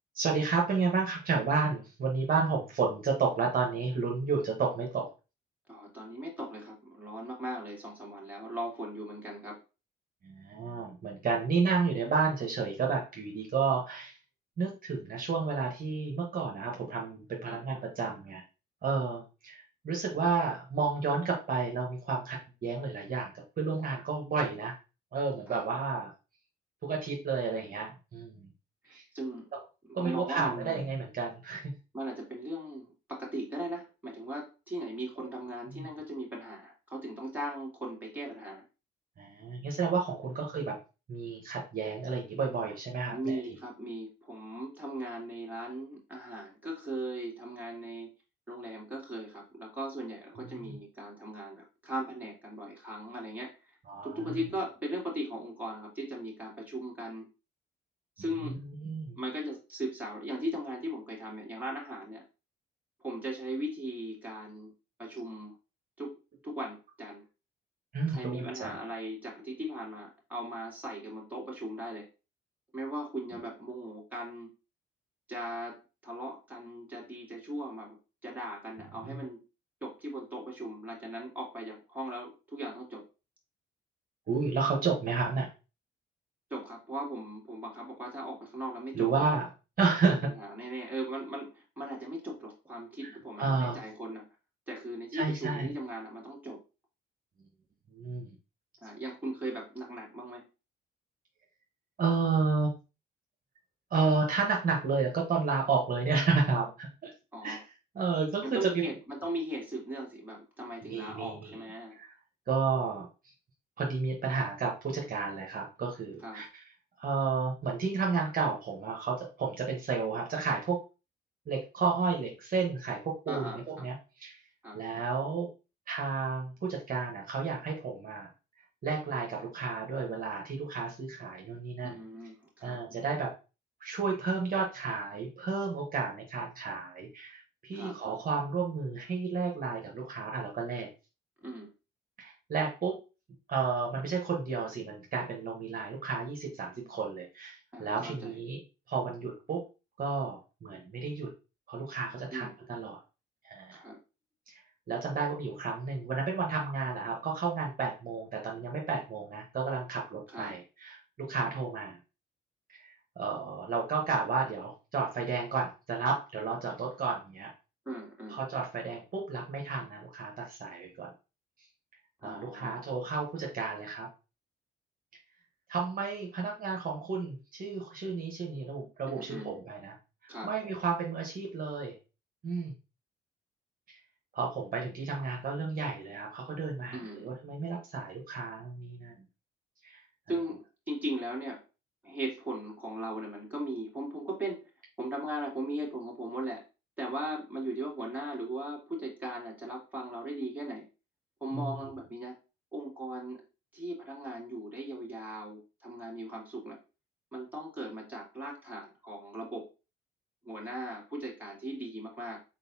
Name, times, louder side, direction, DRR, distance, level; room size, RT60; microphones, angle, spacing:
voice 1, 0.1-5.1 10.2-14.2 14.6-18.4 18.8-23.3 23.6-24.7 25.1-26.1 26.8-28.5 28.9-29.0 29.9-31.6 35.7-35.8 39.2-40.8 41.1-43.4 50.6-50.8 53.9-54.3 58.4-59.2 67.9-68.8 79.0-79.2 84.3-85.5 88.9-89.5 89.8-90.3 93.4-93.8 95.1-95.6 97.9-98.3 102.0-102.7 103.9-107.1 107.4-107.6 107.9-108.8 110.8-111.6 112.0-112.1 112.5-113.1 113.8-116.6 117.0-120.8 121.5-124.4 124.7-125.5 125.9-128.3 128.8-131.9 132.6-133.3 133.8-140.9 142.2-143.0 143.5-148.6 148.9-149.6 150.0-151.3 151.7-153.0 153.4-153.8 154.5-154.6 154.9-162.0 162.7-167.5 168.3-171.1 172.2-174.1 175.7-179.9 180.4-181.9 182.4-182.7 183.9-184.0 184.3-189.1 189.8-190.0 201.5-201.8, right 5 dB, 45° right, 0 dB, 1.1 m, -32 dB
voice 2, 5.7-9.6 17.5-17.6 25.5-25.6 28.9-29.5 29.9-30.7 31.9-38.6 43.1-48.1 48.5-53.6 54.0-57.3 58.2-58.6 59.2-62.2 63.0-64.7 65.0-65.5 66.0-67.2 68.1-72.1 72.7-74.5 75.3-78.0 78.2-79.4 79.8-83.1 86.5-89.1 90.4-94.3 94.7-96.6 98.8-100.4 107.3-107.6 108.4-112.0 116.2-116.4 123.3-123.9 124.6-124.8 131.8-132.8 137.7-138.0 141.4-141.7 147.7-148.3 152.3-152.6 153.7-154.0 160.3-160.5 167.9-168.4 172.2-172.7 179.1-179.5 180.3-180.5 186.9-187.4 190.3-190.6 190.9-191.6 192.0-194.6 195.0-196.6 197.0-200.9 201.4-202.4 202.7-203.4 203.7-206.8 207.3-209.7 210.4-212.4, right 1 dB, 10° right, -2 dB, 2.4 m, -38 dB
4.4 x 3.9 x 2.7 m, 0.30 s
cardioid pair, 90°, 20 cm